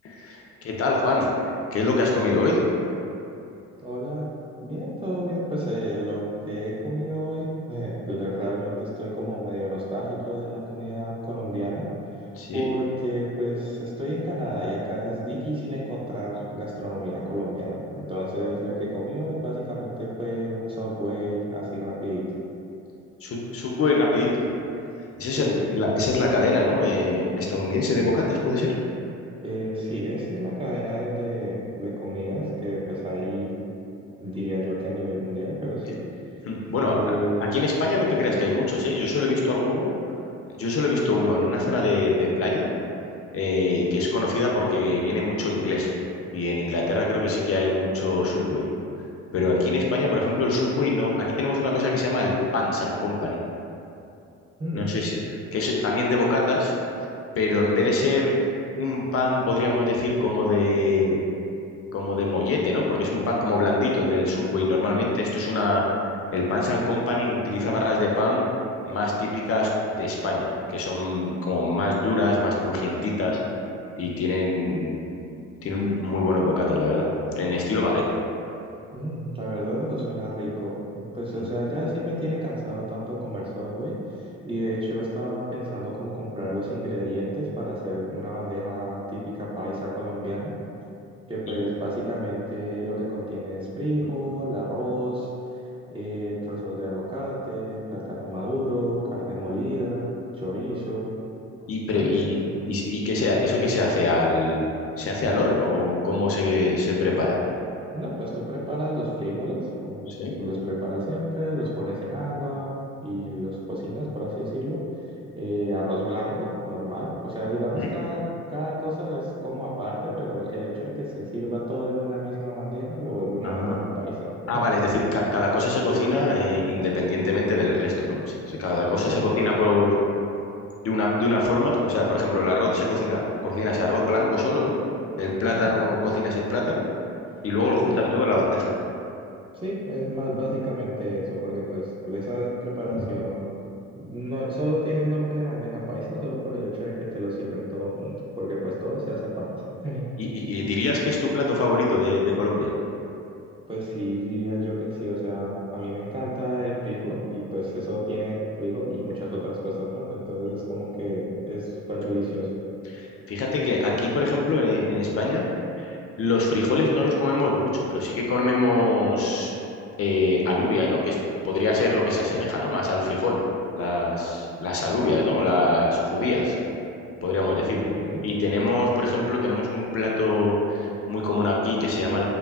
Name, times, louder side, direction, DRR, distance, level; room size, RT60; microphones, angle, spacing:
voice 1, 0.0-2.6 12.4-12.7 23.2-24.4 25.2-28.7 36.4-37.0 37.5-39.9 40.6-42.7 43.3-45.9 46.3-48.6 49.3-53.4 54.7-56.7 57.3-58.3 58.8-61.2 61.9-65.8 66.3-68.5 68.8-73.4 74.0-75.0 75.6-77.1 77.4-78.0 81.4-81.5 91.5-91.6 94.0-94.1 101.7-102.4 102.7-104.7 105.0-107.4 110.1-110.3 117.7-117.9 123.4-123.8 124.5-130.0 130.8-134.8 135.2-136.9 137.4-138.7 142.9-143.0 150.2-152.7 162.9-165.4 165.8-169.5 170.0-171.2 171.4-173.4 173.7-176.6 177.2-177.8 178.2-182.2, left 2 dB, 50° left, -2 dB, 0.4 m, -24 dB
voice 2, 3.8-11.9 12.5-22.2 25.3-25.6 29.4-33.5 34.2-36.0 36.8-37.5 54.6-54.9 78.9-90.6 91.3-95.3 95.9-100.1 100.3-101.1 102.0-102.2 107.9-114.8 115.4-118.2 118.5-124.6 129.1-129.4 135.5-135.7 137.8-138.1 139.6-143.5 143.9-149.5 149.8-150.0 153.7-162.5 177.6-178.2, equal, 20° right, -6 dB, 0.5 m, -30 dB
3.2 x 2.1 x 2.2 m, 2.7 s
cardioid pair, 90°, 30 cm